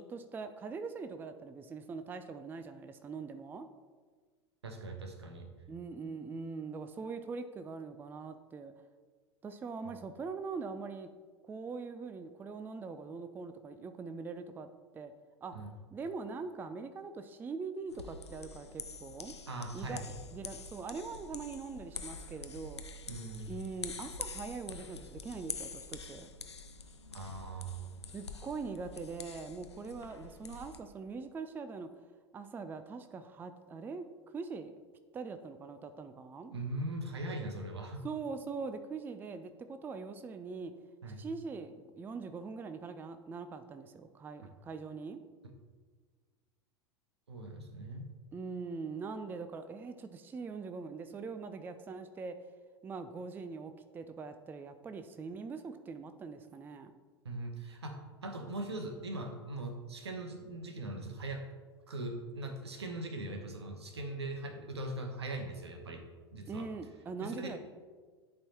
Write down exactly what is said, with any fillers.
ょっとした風邪薬とかだったら別にそんな大したことないじゃないですか、飲んでも。確かに確かに。うんうんうん。だからそういうトリックがあるのかなって。私はあんまりソプラノなのであんまりこういうふうにこれを飲んだ方がどうのこうのとかよく眠れるとかって。あ、うん、でもなんかアメリカだと シービーディー とかってあるから結構あ、はい、そうあれはたまに飲んだりしますけれど、うん、うん朝早いお時間とできないんですよ、私として。あすっごい苦手で、もうこれはその朝そのミュージカルシアターの朝が確かはあれくじぴったりだったのかな、歌ったのかな。うーん早いなそれは。そうそうでくじででってことは要するにしちじよんじゅうごふんぐらいに行かなきゃならなかったんですよ、会、会場に。そうですね。うんなんでだからえー、ちょっとしちじよんじゅうごふんでそれをまた逆算してまあごじに起きてとかやったらやっぱり睡眠不足っていうのもあったんですかね。うん、あ、あともう一つ、今、もう試験の時期なので、ちょっと早くな、試験の時期ではやっぱその試験では歌う時間が早いんですよ、やっぱり、実は。うん、あ、で、なんそでれぐらいで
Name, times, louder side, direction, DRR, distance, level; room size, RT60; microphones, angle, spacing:
voice 1, 0.0-3.7 5.7-8.7 9.4-11.1 11.5-14.7 14.9-15.1 15.4-15.5 15.9-19.4 19.7-20.0 20.3-22.8 23.5-26.3 28.1-31.9 32.3-34.1 34.3-34.8 35.1-36.5 38.0-40.7 41.2-45.2 48.3-52.4 52.8-56.9 66.5-67.6, right 4 dB, 15° right, 10 dB, 0.4 m, -42 dB
voice 2, 4.6-5.5 9.8-10.0 15.5-15.7 19.5-20.0 23.1-23.5 27.1-27.9 36.5-38.0 41.0-41.2 47.3-48.1 57.2-61.4 61.9-66.0 66.3-66.7 67.2-67.6, right 2 dB, 75° right, 6 dB, 0.9 m, -40 dB
sound 1, 17.9-30.8, left 4 dB, 80° left, 0.5 m, -46 dB
11.0 x 4.6 x 2.9 m, 1.5 s
figure-of-eight pair, 85°, 14 cm